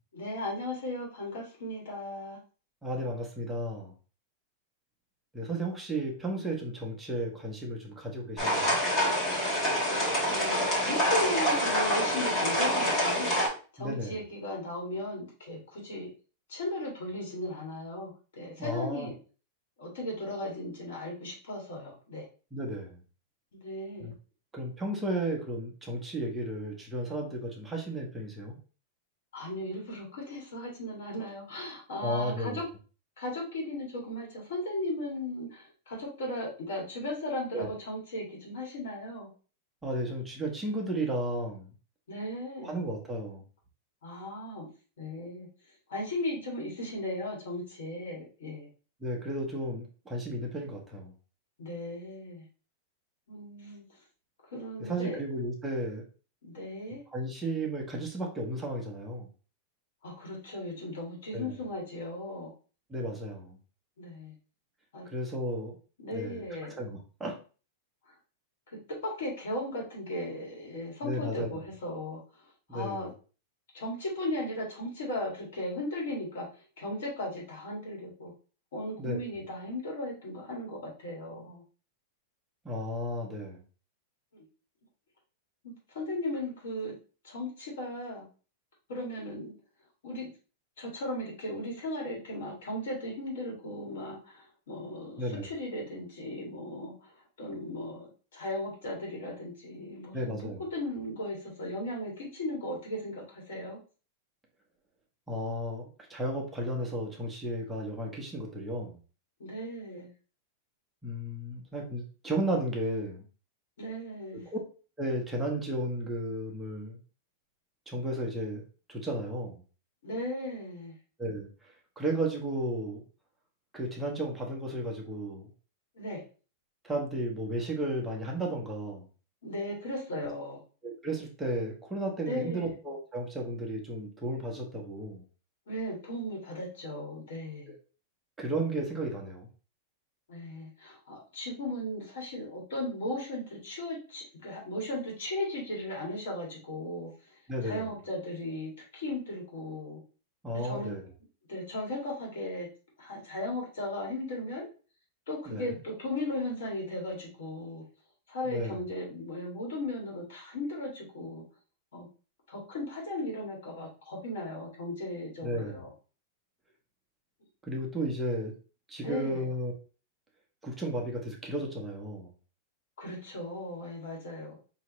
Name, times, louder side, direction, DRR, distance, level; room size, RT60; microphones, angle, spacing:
voice 1, 0.1-2.4 10.2-16.1 16.5-19.2 19.8-22.3 23.5-24.1 29.3-32.6 33.2-39.3 42.1-42.7 44.0-44.7 45.0-45.5 45.9-48.7 51.6-52.5 53.3-53.8 54.5-55.2 56.4-57.0 60.0-62.5 64.0-64.3 64.9-65.1 66.0-66.7 69.0-72.2 72.7-73.1 73.7-78.3 78.7-81.6 84.3-84.4 85.6-86.9 87.2-88.3 88.9-89.5 90.0-90.3 90.8-103.8 109.4-110.1 113.8-114.5 120.0-120.9 125.9-126.2 129.4-130.6 132.3-132.7 135.7-137.7 140.3-150.0 150.5-150.9 151.5-152.7 153.0-154.7 155.3-157.8 158.3-161.4 161.9-162.1 162.5-165.9 169.0-169.5 173.0-174.6, left 1 dB, 85° left, -1 dB, 2.0 m, -36 dB
voice 2, 2.8-3.9 5.3-8.8 13.8-14.2 18.6-19.1 22.5-23.0 24.0-24.1 24.5-28.6 32.0-32.6 37.5-37.7 39.8-41.7 42.6-43.4 49.0-51.1 54.8-56.1 57.1-59.3 61.3-61.5 62.9-63.6 65.1-65.8 66.1-67.4 71.0-71.6 72.7-73.0 79.0-79.2 82.6-83.6 95.2-95.5 100.1-100.6 105.3-109.0 111.0-113.2 114.3-114.6 115.0-117.0 117.9-118.6 118.9-119.6 121.2-123.0 123.7-125.5 126.8-129.1 130.8-135.2 138.4-139.5 147.5-147.9 150.4-151.0 155.5-155.8 158.4-158.8 165.4-165.8 167.6-168.5 168.9-169.7 170.6-172.3, right 1 dB, 5° right, -1 dB, 0.8 m, -34 dB
sound 1, 8.4-13.5, equal, 25° left, 1.4 m, -26 dB
4.8 x 2.8 x 3.0 m, 0.37 s
supercardioid pair, 165°, 0 cm